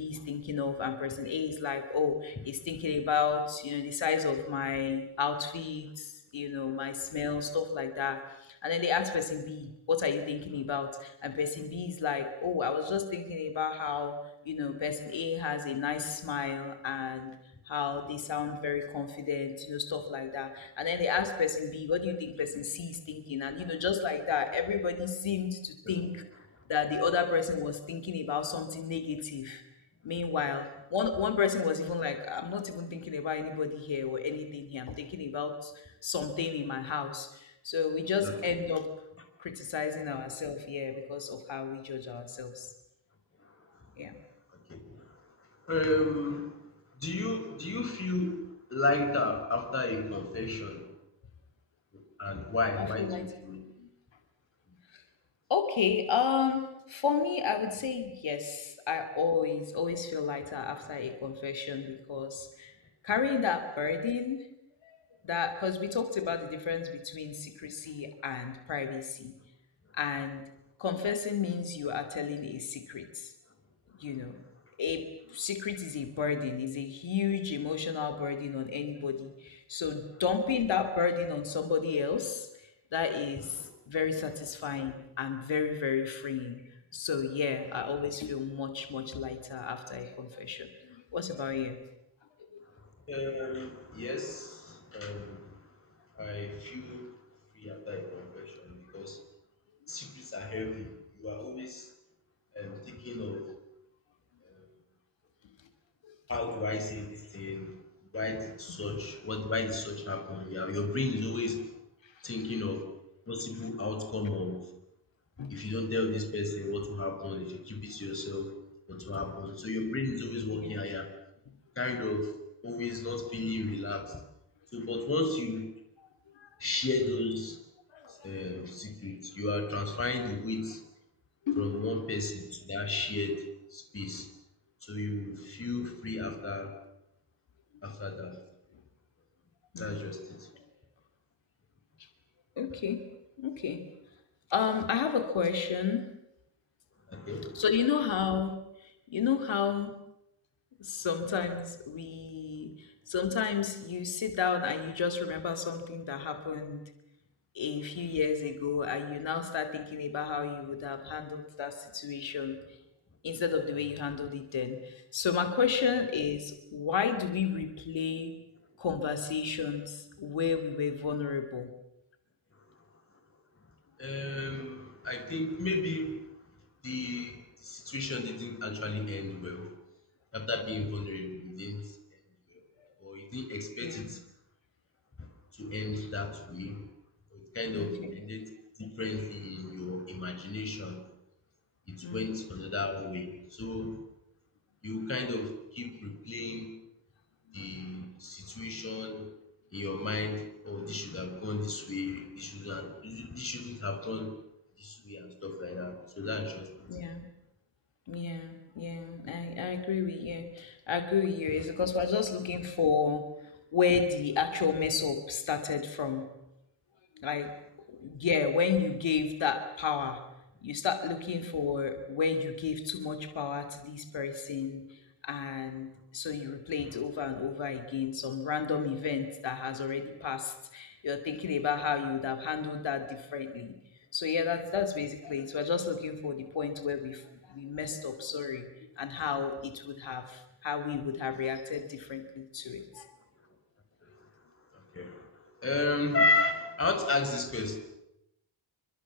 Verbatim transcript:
is thinking of, and person A is like, oh, he's thinking about, you know, the size of my outfits, you know, my smell, stuff like that. And then they ask person B, what are you thinking about? And person B is like, oh, I was just thinking about how, you know, person A has a nice smile and how they sound very confident, you know, stuff like that. And then they ask person B, what do you think person C is thinking? And, you know, just like that, everybody seemed to think that the other person was thinking about something negative. Meanwhile, one one person was even like, I'm not even thinking about anybody here or anything here. I'm thinking about something in my house. So we just end up criticizing ourselves here because of how we judge ourselves. Yeah. Okay. Um, do you do you feel lighter after a confession, and why? I Why feel do you like, feel? okay, um, for me, I would say yes. I always, always feel lighter after a confession because carrying that burden, that because we talked about the difference between secrecy and privacy, and confessing means you are telling a secret. You know, a secret is a burden, is a huge emotional burden on anybody. So dumping that burden on somebody else, that is very satisfying and very, very freeing. So yeah, I always feel much, much lighter after a confession. What about you? Um, yes. Um, I feel free after a confession because secrets are heavy. You are always um, thinking of um, how do I say this thing? Why did such what why did such happen? Yeah, your brain is always thinking of possible outcome of if you don't tell this person what will happen, if you keep it to yourself, what will happen. So your brain is always working and you're kind of always not feeling relaxed. So but once you share those um secrets, you are transferring the weight from one person to that shared space. So you feel free after after that. That's just it. Okay, okay. Um, I have a question. Okay. So you know how you know how sometimes we sometimes you sit down and you just remember something that happened a few years ago and you now start thinking about how you would have handled that situation instead of the way you handled it then. So my question is, why do we replay conversations where we were vulnerable? Um, I think maybe the situation didn't actually end well. After being vulnerable, it didn't end well, or you didn't expect Yeah. it to end that way, or it kind of Okay. ended differently in your imagination. It went another way. So you kind of keep replaying the situation in your mind. Oh, this should have gone this way, this shouldn't this shouldn't have gone this way and stuff like that. So that's just it. Yeah. Yeah, yeah, I, I agree with you. I agree with you. It's because we're just looking for where the actual mess up started from. Like, yeah, when you gave that power, you start looking for when you gave too much power to this person, and so you replay it over and over again. Some random event that has already passed. You're thinking about how you would have handled that differently. So yeah, that's that's basically it. We're just looking for the point where we we messed up, sorry, and how it would have how we would have reacted differently to it. Okay. Um, I want to ask this question.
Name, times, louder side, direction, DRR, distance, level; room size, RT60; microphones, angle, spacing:
voice 1, 0.0-14.2 14.4-17.3 17.7-26.2 26.7-29.6 30.0-38.9 39.4-42.7 44.0-44.2 52.8-53.9 54.9-55.0 55.5-62.7 63.0-64.5 64.8-65.0 65.2-69.3 69.9-70.4 70.8-73.3 74.0-74.4 74.8-82.5 82.9-86.6 86.9-91.8 92.5-92.6 108.8-108.9 112.0-112.1 115.4-115.6 120.5-120.7 126.4-126.5 127.9-128.3 131.5-131.9 135.8-135.9 139.7-140.1 142.6-143.0 143.4-143.8 144.5-146.1 147.5-150.0 150.8-156.8 157.5-162.6 163.2-168.3 168.8-171.7 181.3-181.4 183.8-184.2 187.7-188.2 192.0-192.4 206.9-207.3 208.1-213.3 213.7-216.3 217.2-217.5 217.9-220.2 220.6-233.8 234.1-238.7 239.0-243.1, left 7 dB, 85° left, 7 dB, 2.8 m, -32 dB
voice 2, 44.7-45.1 45.7-46.6 47.0-48.4 48.7-50.9 52.2-53.6 83.6-83.7 93.1-95.5 96.2-97.1 97.5-99.2 99.9-100.9 101.2-101.9 102.5-103.5 104.5-104.6 106.3-107.7 108.1-111.6 112.2-112.8 113.3-114.6 115.5-118.5 118.9-121.1 121.8-122.3 122.6-124.2 124.7-125.7 126.6-127.6 128.2-130.8 131.6-133.4 133.7-134.3 134.8-136.7 137.8-138.4 139.8-140.5 147.1-147.6 174.0-176.2 176.8-179.7 180.3-181.8 183.0-184.2 185.2-185.3 185.6-186.8 187.3-188.4 188.8-191.0 191.9-193.9 194.8-196.7 197.5-199.3 199.7-204.3 204.8-206.9 244.7-247.8, left 3 dB, 30° left, 6 dB, 5.3 m, -34 dB
30.0 x 25.0 x 7.4 m, 0.85 s
wide cardioid pair, 150°, 44 cm